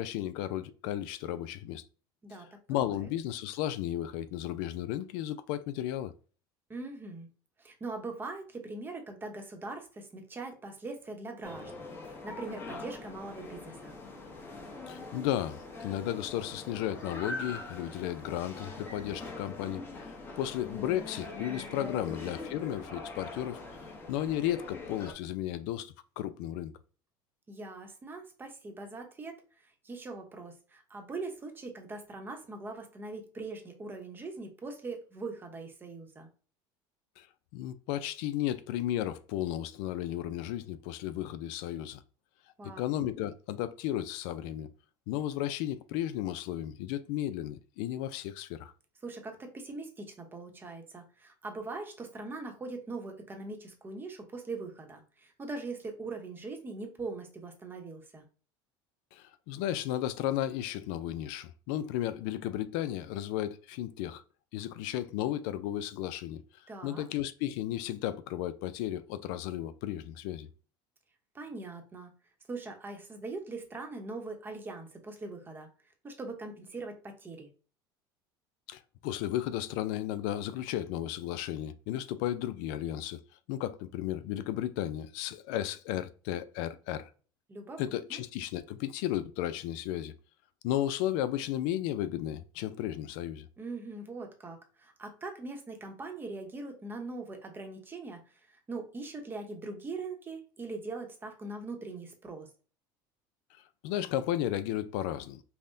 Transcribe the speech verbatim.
сокращение коро- количества рабочих мест. Да, так Малому бывает. бизнесу сложнее выходить на зарубежные рынки и закупать материалы. Мгм. Ну а бывают ли примеры, когда государство смягчает последствия для граждан? Например, поддержка малого бизнеса. Да, иногда государство снижает налоги или выделяет гранты для поддержки компаний. После Brexit появились программы для фермеров и экспортеров, но они редко полностью заменяют доступ к крупным рынкам. Ясно, спасибо за ответ. Еще вопрос. А были случаи, когда страна смогла восстановить прежний уровень жизни после выхода из Союза? М, Почти нет примеров полного восстановления уровня жизни после выхода из Союза. Вау. Экономика адаптируется со временем, но возвращение к прежним условиям идет медленно и не во всех сферах. Слушай, как-то пессимистично получается. А бывает, что страна находит новую экономическую нишу после выхода, но даже если уровень жизни не полностью восстановился. Знаешь, иногда страна ищет новую нишу. Ну, например, Великобритания развивает финтех и заключает новые торговые соглашения. Но Так, такие успехи не всегда покрывают потери от разрыва прежних связей. понятно. Слушай, а создают ли страны новые альянсы после выхода, ну, чтобы компенсировать потери? После выхода страны иногда заключают новые соглашения или вступают в другие альянсы. Ну, как, например, Великобритания с эс эр тэ эр эр. Это Любопытно. частично компенсирует утраченные связи, но условия обычно менее выгодные, чем в прежнем Союзе. Мгм, вот как. А как местные компании реагируют на новые ограничения? Ну, ищут ли они другие рынки или делают ставку на внутренний спрос? Знаешь, компания реагирует по-разному.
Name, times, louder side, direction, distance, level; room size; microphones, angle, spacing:
voice 1, 0.0-1.8 2.7-6.1 14.9-23.6 24.1-26.7 37.2-37.3 37.5-42.0 42.6-44.7 45.1-48.7 59.1-64.2 64.5-70.5 78.7-83.2 83.5-87.1 87.8-90.1 90.6-93.5 103.8-105.4, left 12 dB, 75° left, 0.4 m, -34 dB
voice 2, 2.2-3.1 6.7-7.3 7.6-14.0 21.8-22.2 27.5-36.3 42.6-42.9 49.0-58.3 66.7-67.0 71.3-72.1 72.5-75.7 76.0-77.5 87.5-88.2 93.6-102.5, right 3 dB, 20° right, 0.8 m, -41 dB
sound 1, 11.4-25.1, left 3 dB, 20° left, 0.8 m, -43 dB
5.5 x 2.1 x 2.6 m
cardioid pair, 135°, 11 cm